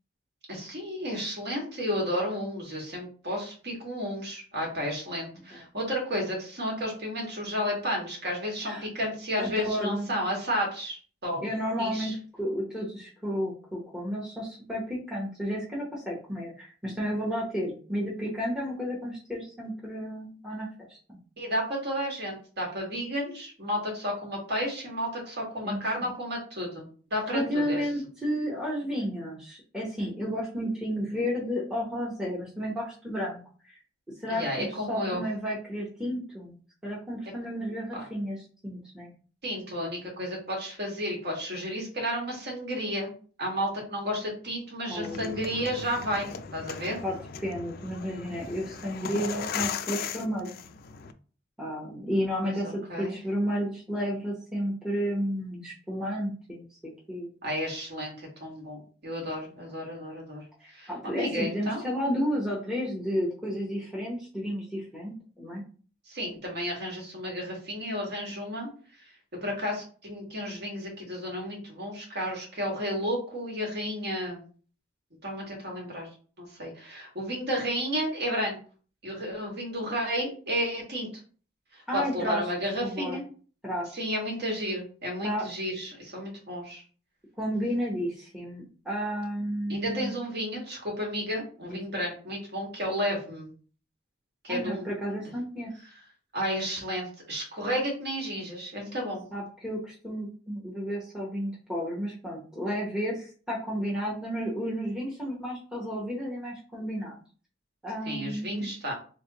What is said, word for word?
Sim, é excelente. Eu adoro humos. Eu sempre posso pico um humos. Ai, pá, é excelente. Outra coisa que são aqueles pimentos os jalapenos, que às vezes são picantes e às vezes não Adoro. são, assados. Só Eu normalmente, fixe. co- todos os que eu, que eu como, eles são super picantes. A Jéssica não consegue comer, mas também vou lá ter. Comida picante é uma coisa que vamos ter sempre eh, lá na festa. E dá para toda a gente. Dá para vegans, malta que só coma peixe e malta que só coma Sim, carne ou sim. coma tudo. Dá para tudo esse. Relativamente aos vinhos, é assim, eu gosto muito de vinho verde ou rosé, mas também gosto de branco. Será Yeah, que o é pessoal como eu. também vai querer tinto? Se calhar compro É, também umas pá. garrafinhas de tinto, né? Tinto, a única coisa que podes fazer e podes sugerir, se calhar, uma sangria. Há malta que não gosta de tinto, mas a sangria já vai. Estás a ver? Pá, depende, mas imagina, eu sangria com frutos vermelhos. Ah, e normalmente Pois essa de ok. frutos vermelhos leva sempre hum, espumante e não sei o quê. Ai, é excelente, é tão bom. Eu adoro, adoro, adoro, adoro. Ah, Oh, é amiga, assim, podemos então, ter lá duas ou três de, de coisas diferentes, de vinhos diferentes também. sim, também arranja-se uma garrafinha, eu arranjo uma. Eu, por acaso, tenho aqui uns vinhos aqui da zona muito bons, caros, que é o Rei Louco e a Rainha. Estou-me a tentar lembrar, não sei. O vinho da Rainha é branco e o, re- o vinho do Rei é tinto. Ai, Posso levar traz, uma por favor, garrafinha? traz. Sim, é muito giro, é muito Está giro e são muito bons. combinadíssimo. Ainda tens Ahm, um vinho, desculpa, amiga, um vinho diz- branco muito bom que é o Leve-me, que é Ai, de não, um. por acaso esse não conheço. Ai, excelente. Escorrega que nem gingas. É muito bom. Sabe que eu costumo beber só vinho de pobre, mas pronto, leve esse, está combinado. Nos, os- nos vinhos somos mais resolvidas e mais combinados. Sim, os vinhos Ahm, está.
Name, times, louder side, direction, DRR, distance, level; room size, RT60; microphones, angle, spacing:
voice 1, 0.5-11.5 11.8-12.1 21.4-27.8 34.3-35.2 37.9-38.0 39.4-43.1 43.4-47.0 52.4-53.2 57.4-60.4 60.7-61.9 66.1-68.7 69.4-74.4 75.2-76.1 76.4-78.6 79.0-81.1 81.7-83.2 84.0-86.8 89.7-93.5 94.4-94.9 96.3-99.2 108.0-108.9, equal, 55° right, -1 dB, 1.5 m, -32 dB
voice 2, 9.4-10.1 11.4-21.0 25.6-26.1 27.3-33.8 34.2-36.6 36.8-39.1 44.9-45.3 47.0-47.1 47.4-50.5 51.6-56.8 57.1-57.3 60.6-65.6 81.9-82.5 82.8-83.2 83.6-84.0 85.2-85.5 87.4-90.1 91.7-91.8 94.5-95.7 99.3-107.1 107.8-108.7, equal, 5° right, -4 dB, 0.8 m, -32 dB
sound 1, 44.9-51.1, left 6 dB, 50° left, 0.3 m, -37 dB
3.5 x 3.2 x 2.8 m, 0.40 s
head